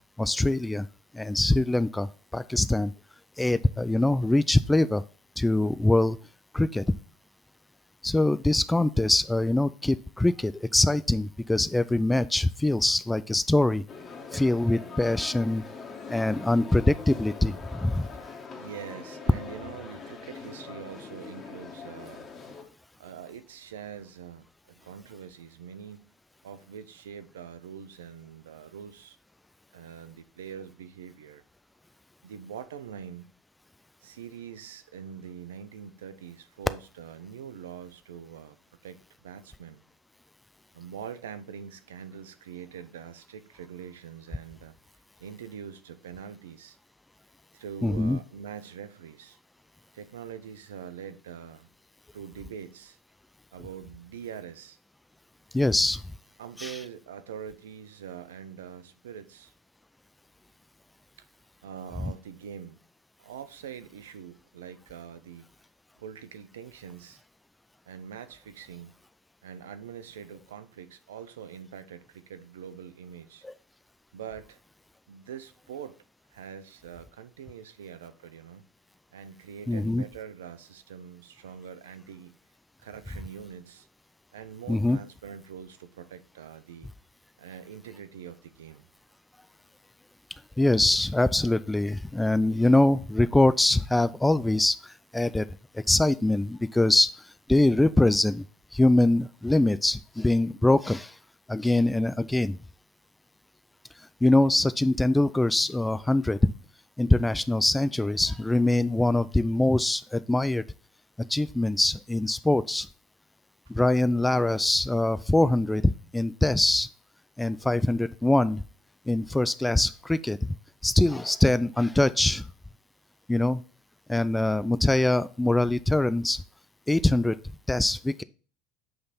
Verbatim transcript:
Australia, and Sri Lanka, Pakistan add uh, you know rich flavor to world cricket. So these contests, uh, you know, keep cricket exciting because every match feels like a story filled with passion and unpredictability. Yes, and you know, uh, cricket history also includes, uh, uh, it shares uh, controversies, many of which shaped our rules and uh, rules and the players' behavior. The bottom line series in the nineteen thirties forced uh, new laws to uh, protect batsmen. Uh, Ball tampering scandals created uh, strict regulations and uh, introduced penalties through Hmm. uh, match referees. Technologies uh, led uh, to debates about D R S, Yes, umpire authorities, uh, and uh, spirits uh, of the game. Offside issue like uh, the political tensions and match fixing and administrative conflicts also impacted cricket global image. But this sport has uh, continuously adapted, you know, and created hmm better uh, systems, stronger anti-corruption units, and more hmm transparent rules to protect uh, the uh, integrity of the game. yes, absolutely. And you know, records have always added excitement because they represent human limits being broken again and again. You know, Sachin Tendulkar's uh, one hundred international centuries remain one of the most admired achievements in sports. Brian Lara's uh, four hundred in Tests and five hundred one in first-class cricket still stand untouched, you know, and uh, Muttiah Muralitharan's eight hundred Test wicket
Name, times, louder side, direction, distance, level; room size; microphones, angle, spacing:
voice 1, 0.2-0.9 1.1-2.9 3.4-5.0 5.4-6.2 6.5-6.8 8.0-13.8 14.3-15.6 16.1-18.1 47.8-48.2 55.5-56.0 56.6-56.7 73.4-73.5 79.7-80.0 84.7-85.0 90.6-95.5 95.7-97.2 97.5-98.4 98.7-101.2 101.5-102.6 104.2-106.4 107.0-110.6 111.2-112.9 113.7-116.9 117.4-118.6 119.1-120.6 120.8-122.5 123.3-123.6 124.1-126.4 126.9-127.4 127.7-128.2, left 2 dB, 10° left, 0.3 m, -23 dB
sound 1, 13.9-22.6, left 4 dB, 35° left, 1.8 m, -42 dB
voice 2, 18.2-22.3 23.0-26.1 26.4-29.2 29.7-31.4 32.2-33.3 34.0-38.6 38.8-39.8 40.7-44.7 45.2-46.8 47.5-49.4 49.9-51.7 52.1-53.0 53.5-54.8 56.4-59.5 61.6-62.8 63.2-65.5 66.0-67.2 67.9-68.9 69.4-73.4 74.1-74.6 75.1-76.0 76.3-78.7 79.1-82.3 82.8-83.9 84.3-86.9 87.4-88.9 113.7-113.8, right 8 dB, 85° right, 0.6 m, -43 dB
7.9 x 3.4 x 4.0 m
hypercardioid pair, 80°, 0 cm